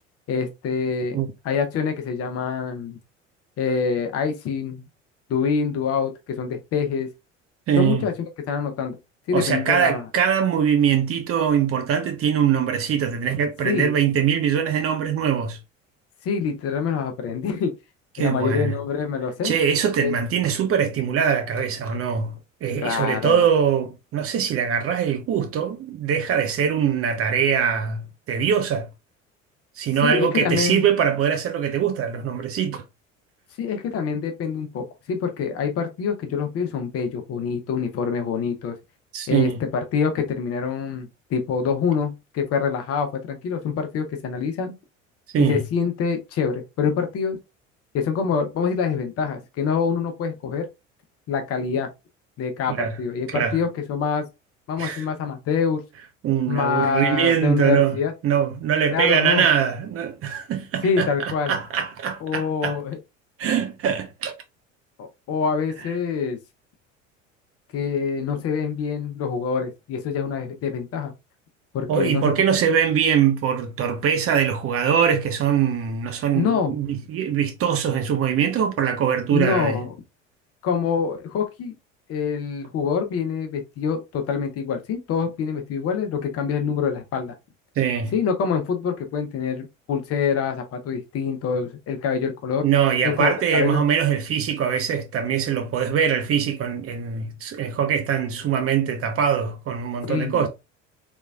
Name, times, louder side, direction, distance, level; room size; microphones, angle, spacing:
voice 1, 0.3-1.2 1.4-3.0 3.6-4.8 5.3-7.1 7.8-8.1 8.5-9.0 9.3-10.0 13.6-13.9 16.2-17.7 18.2-19.5 20.0-20.1 22.8-23.5 30.0-30.8 33.6-38.8 39.3-44.7 45.4-47.4 47.9-50.7 51.3-51.9 52.4-54.3 54.7-55.8 56.5-58.1 58.9-59.5 60.8-61.5 62.2-63.0 65.0-66.4 67.7-71.1 71.7-72.3 76.3-76.7 79.3-79.9 80.6-81.7 82.1-87.3 88.1-92.6 93.0-93.8 100.1-100.5, left 6 dB, 40° left, 0.8 m, -25 dB
voice 2, 7.7-8.1 9.3-15.6 18.2-18.8 19.4-22.3 22.6-28.9 29.8-32.8 39.1-39.6 45.3-45.6 52.7-53.0 53.3-53.6 54.8-55.0 56.2-58.0 58.2-62.8 63.4-64.3 71.9-79.8 87.8-88.1 92.6-100.5, right 8 dB, 35° right, 0.8 m, -22 dB
3.4 x 3.0 x 2.3 m
figure-of-eight pair, 65°, 38 cm